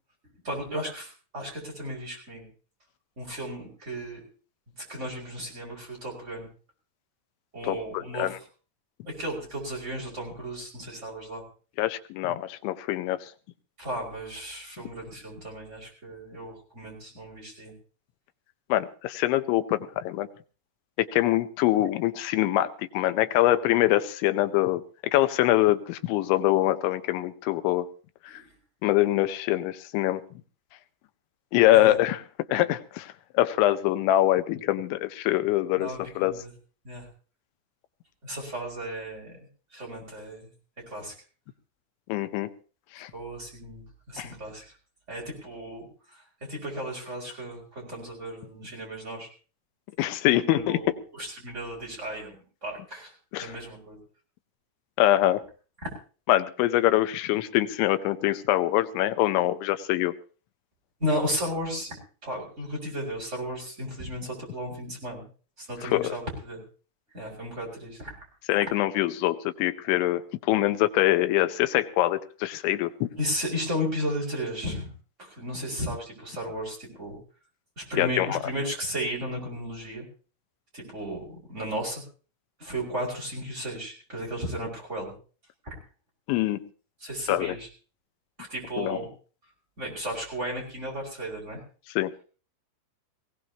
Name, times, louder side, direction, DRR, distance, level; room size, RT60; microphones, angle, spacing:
voice 1, 0.4-2.5 3.2-4.2 4.9-6.5 7.5-8.3 9.0-11.4 13.8-17.7 28.3-28.5 31.7-32.0 35.8-36.5 36.8-37.1 38.2-39.4 39.7-40.5 40.9-41.1 43.1-44.7 45.1-46.2 46.5-49.3 50.5-52.4 52.6-54.0 55.8-55.9 61.0-62.0 62.2-65.2 65.6-66.6 67.1-68.2 73.2-74.9 75.2-77.2 77.8-80.1 80.7-82.0 82.6-85.1 85.6-85.8 87.0-87.7 88.4-89.1 89.8-91.6, equal, 15° right, -2 dB, 5.5 m, -34 dB
voice 2, 7.7-8.4 11.8-13.2 18.7-20.3 21.0-27.9 28.8-30.2 31.5-32.2 32.5-36.3 42.1-42.5 43.0-43.1 44.2-44.3 50.0-50.8 53.3-53.5 55.0-55.4 56.3-60.1 65.9-66.1 68.5-73.1 78.0-78.4 86.3-86.6 87.3-87.5 88.8-89.0 92.0-92.1, left 15 dB, 80° left, 11 dB, 3.1 m, -24 dB
20.5 x 16.5 x 2.9 m, 0.37 s
omnidirectional pair, 5.5 m